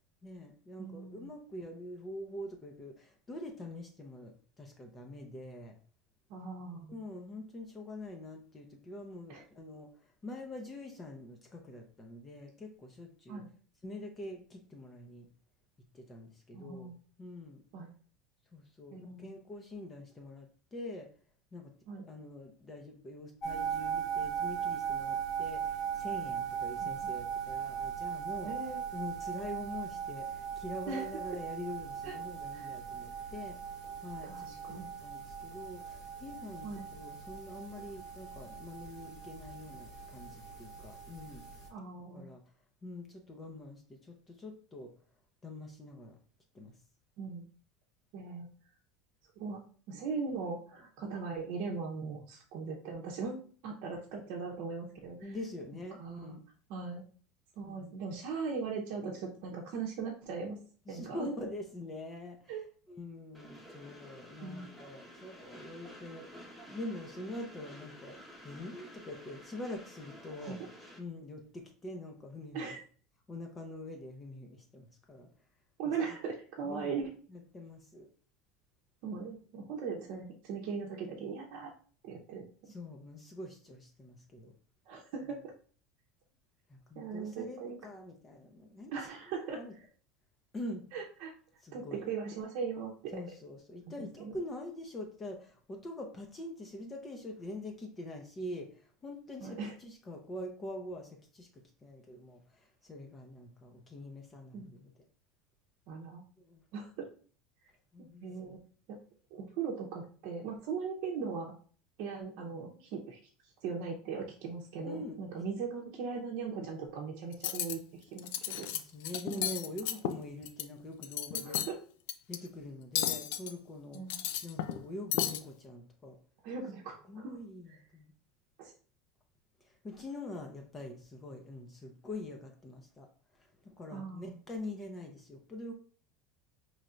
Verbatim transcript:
ね、なんかうまくやる方法とか言うけど、どれ試しても確かダメで、ああ、もう本当にしょうがないなっていう時はもう、あの、前は獣医さんの近くだったので、結構しょっちゅうはい。爪だけ切ってもらいに行ってたんですけど、あうん、あ、はい。そうそう、え健康診断してもらって、なんかー、はい。あの大丈夫か様子体重見て爪切りしてもらってせんえんとかいう先生だったから、あじゃあもう、ええうん、辛い思いして嫌われながらやるよりもその方がいいやと思って、はい、続けて確かに。たんですけど、A さんのはい。ところはそんなあんまりなんかまめにいけないような感じっていうか、うん、ああ、だから、うん、ちょっと我慢してちょっとちょっとだんましながら切ってます。うん。ええ、そこは、繊維の方がいればもう、そこ絶対私もあったら使っちゃうなと思いますけど。ですよね。うか、ん。はい。そうです。でも、シャー言われちゃうとちょっとなんか悲しくなっちゃいます。なんか。そうですね。うん、そう、なんか、そう言われて、でもその後はなんか、えとか言ってしばらくすると、うん、寄ってきて、なんかふみふみ、お腹の上でふみふみしてますから、お腹かわいい。やってます。そうね。本当に爪爪切りの時だけにやだって言ってるんですね。そう、もうすごい主張してますけど、なんかいや、もうどうされるの絶対かみたいな、もう何それみたいな、うん、す取って食いごい。はしませんよっそうてそうそう。痛い、痛く言うんですけど。ないでしょって言ったら、音がパチンってするだけでしょって全然切ってないし、本当にはい。先っちょしか、怖い、こわごわ先っちょしか切ってないけども、それがなんかお気に召さないようん、うで。あら。そうなんですよ。えー、やお風呂とかって、まあ、そんなに頻度はいや、あの、ひ必要ないっては聞きますけど、うん、なんか水が嫌いなにゃんこちゃんとかめちゃめちゃ多いって聞きますけど。そうですね。でもね、泳ぐ子もいるってなんかよく動画で出てくるので、トルコのうん。なんか泳ぐ猫ちゃんとか、よくね、こすごい。うちのはやっぱりすごい、うん、すっごい嫌がってました。だからめっあたに入れないですよ。よっぽどよ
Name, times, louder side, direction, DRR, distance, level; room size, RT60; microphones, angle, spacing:
voice 1, 0.2-5.8 6.9-13.4 13.8-15.3 15.9-16.9 17.2-17.6 18.5-21.1 21.5-21.7 22.1-28.5 28.9-33.6 34.0-41.4 42.1-42.4 42.8-44.9 45.4-46.2 46.5-46.8 55.2-56.4 57.6-58.0 60.9-68.2 68.4-70.6 71.0-72.8 73.3-75.3 76.6-77.0 77.3-78.1 79.3-79.4 82.7-84.5 86.7-88.9 89.4-89.7 90.5-90.8 91.6-92.1 93.1-104.9 106.4-106.6 107.9-108.6 114.8-115.5 118.7-121.6 122.3-126.2 127.1-128.1 129.6-133.1 133.3-135.7, left 1 dB, 20° left, 2 dB, 0.6 m, -45 dB
voice 2, 0.8-1.3 6.3-6.9 9.3-9.4 13.3-13.5 16.5-17.0 17.7-17.9 18.9-19.3 21.9-22.1 28.4-28.8 30.9-31.0 32.0-32.1 32.5-32.7 34.2-34.9 36.6-36.9 41.7-42.3 47.2-47.5 48.1-48.5 49.4-49.6 49.9-53.4 53.6-55.3 56.0-56.4 56.7-57.0 57.6-60.6 60.9-61.4 62.5-62.6 64.4-64.7 70.5-70.6 72.5-72.8 75.8-77.1 79.0-81.7 82.0-82.4 84.9-85.5 87.0-87.8 88.9-89.6 90.9-91.3 91.7-92.9 94.2-94.3 99.4-99.7 104.5-104.7 105.9-106.2 106.7-107.1 108.2-108.6 108.9-109.0 109.3-111.5 112.0-113.2 113.6-117.8 118.1-118.7 119.3-119.5 121.3-121.8 123.9-124.2 126.4-127.4 127.7-127.8 128.6-128.7 133.9-134.4, right 5 dB, 65° right, -3 dB, 0.7 m, -39 dB
sound 1, 23.4-41.7, right 8 dB, 60° left, 1.8 m, -39 dB
Train, 63.3-71.0, equal, ahead, 0.9 m, -52 dB
Cutlery silverware, 117.3-117.7 118.2-118.8 119.0-120.6 121.0-121.7 122.1-122.4 123.0-123.5 123.9-124.8 125.1-125.4, left 11 dB, 80° left, 0.3 m, -33 dB
4.2 x 3.2 x 2.5 m, 0.44 s
supercardioid pair, 130°, 0 cm